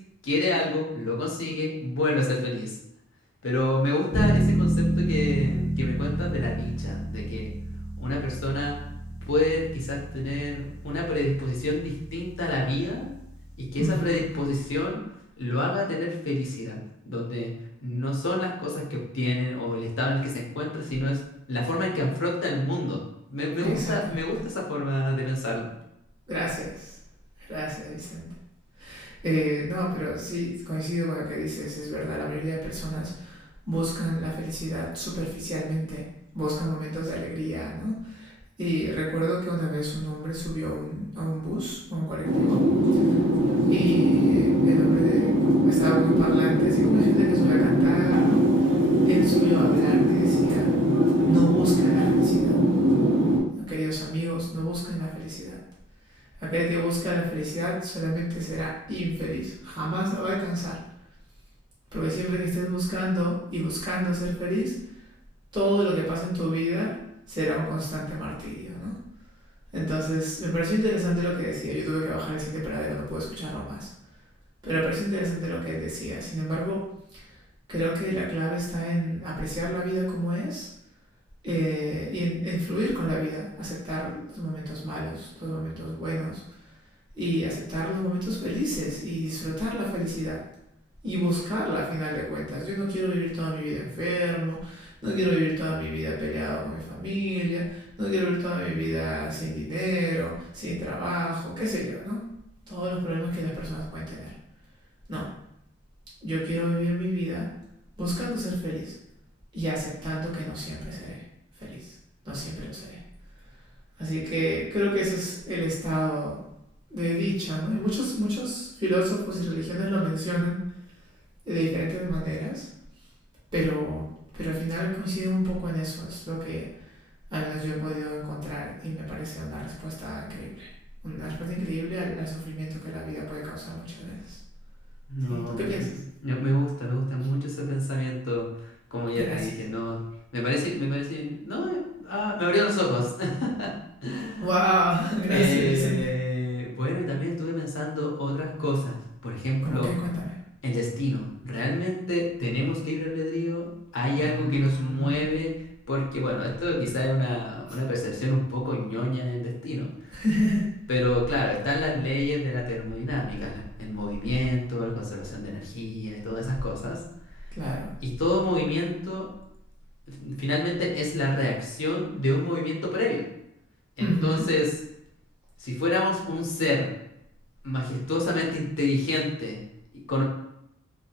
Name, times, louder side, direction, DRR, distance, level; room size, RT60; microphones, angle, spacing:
voice 1, 0.2-2.7 3.4-7.5 8.0-8.8 9.2-13.1 13.6-15.0 15.4-16.8 17.1-17.5 17.8-21.2 21.5-23.0 23.3-25.7 135.1-135.9 136.2-138.5 138.9-140.0 140.3-143.7 144.0-144.6 145.3-149.0 149.2-149.9 150.6-155.5 155.9-159.9 160.9-167.0 168.0-169.3 170.1-173.2 174.0-174.7 175.6-176.9 177.6-179.6 180.1-180.2, left 1 dB, 75° left, -2 dB, 0.7 m, -28 dB
sound 1, 4.1-14.9, right 1 dB, 25° left, 0.5 m, -30 dB
voice 2, 13.8-14.2 23.6-24.1 26.3-27.0 27.4-28.3 28.8-36.0 36.3-38.3 38.6-42.7 42.9-43.3 43.7-45.3 45.6-48.8 49.1-50.7 51.3-52.6 53.6-55.6 56.4-60.8 61.9-64.7 65.5-66.9 67.3-68.9 69.7-73.9 74.6-76.8 77.1-77.2 77.7-80.7 81.4-86.4 87.2-90.4 91.0-102.2 102.7-104.3 105.1-105.3 106.2-107.5 108.0-108.9 109.5-111.2 111.6-111.9 112.2-113.0 114.0-116.4 116.9-120.6 121.5-122.7 123.5-124.1 124.3-126.7 127.3-130.7 131.0-134.4 135.3-135.9 139.1-139.4 144.4-146.1 149.6-150.3 154.2-155.2 160.1-160.7 167.6-167.9 174.0-174.5, equal, 20° right, -7 dB, 0.6 m, -29 dB
sound 2, 42.2-53.4, equal, 65° right, 0.6 m, -21 dB
2.6 x 2.2 x 2.8 m, 0.78 s
head